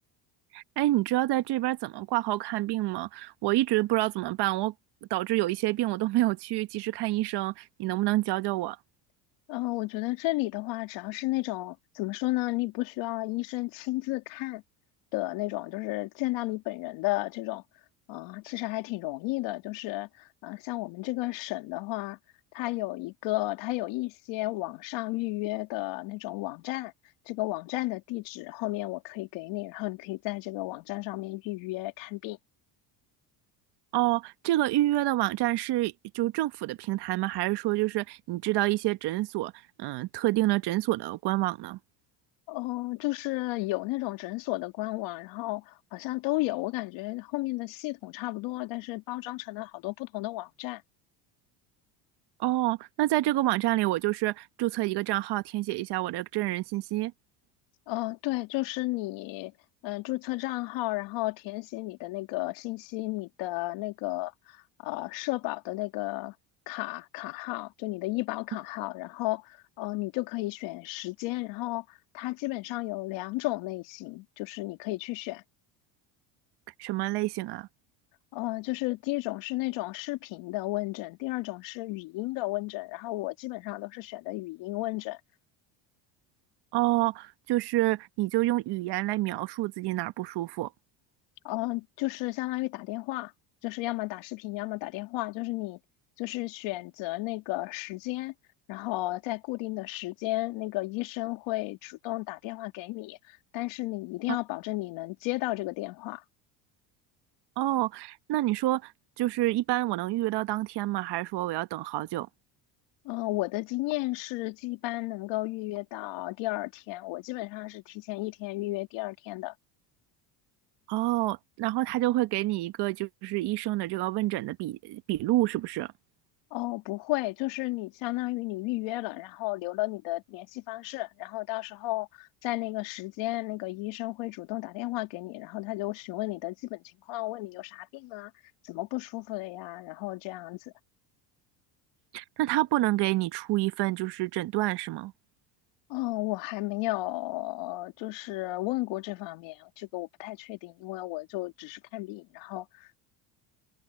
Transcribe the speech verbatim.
哎，你知道在这边儿怎么挂号看病吗？我一直不知道怎么办，我导致有一些病我都没有去及时看医生，你能不能教教我？嗯，我觉得这里的话，只要是那种怎么说呢，你不需要医生亲自看的那种，就是见到你本人的这种，呃，其实还挺容易的。就是，呃，像我们这个省的话，它有一个，它有一些网上预约的那种网站，这个网站的地址后面我可以给你，然后你可以在这个网站上面预约看病。哦，这个预约的网站是就政府的平台吗？还是说就是你知道一些诊所，嗯，特定的诊所的官网呢？哦，就是有那种诊所的官网，然后好像都有，我感觉后面的系统差不多，但是包装成了好多不同的网站。哦，那在这个网站里，我就是注册一个账号，填写一下我的真人信息。呃，对，就是你，嗯、注册账号，然后填写你的那个信息，你的那个呃社保的那个卡卡号，就你的医保卡号，然后呃你就可以选时间，然后它基本上有两种类型，就是你可以去选。什么类型啊？呃，就是第一种是那种视频的问诊，第二种是语音的问诊，然后我基本上都是选的语音问诊。哦，就是你就用语言来描述自己哪儿不舒服。呃，就是相当于打电话，就是要么打视频，要么打电话，就是你就是选择那个时间，然后在固定的时间，那个医生会主动打电话给你，但是你一定要保证你能接到这个电话。哦，那你说就是一般我能预约到当天吗？还是说我要等好久？嗯、我的经验是，一般能够预约到第二天，我基本上是提前一天预约第二天的。哦，然后他就会给你一个就是医生的这个问诊的笔笔录，是不是？哦，不会，就是你相当于你预约了，然后留了你的联系方式，然后到时候在那个时间，那个医生会主动打电话给你，然后他就询问你的基本情况，问你有啥病啊，怎么不舒服的呀，然后这样子。那他不能给你出一份就是诊断是吗？嗯，我还没有就是问过这方面，这个我不太确定，因为我就只是看病，然后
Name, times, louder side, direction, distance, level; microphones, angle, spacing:
voice 1, 0.5-4.7 5.1-8.8 33.9-39.5 39.8-41.8 52.4-57.1 76.8-77.7 86.7-90.7 107.6-108.9 109.2-112.3 120.9-125.9 142.1-145.1, right 17 dB, 60° right, 1.2 m, -28 dB
voice 2, 9.5-14.6 15.1-17.6 18.1-22.2 22.5-26.9 27.3-32.4 42.5-50.8 57.9-59.5 59.8-66.3 66.7-75.4 78.3-85.2 91.4-93.3 93.6-95.8 96.2-98.3 98.7-106.2 113.0-119.5 126.5-138.3 138.6-140.7 145.9-153.0, left 20 dB, 75° left, 3.0 m, -33 dB
cardioid pair, 110°, 45 cm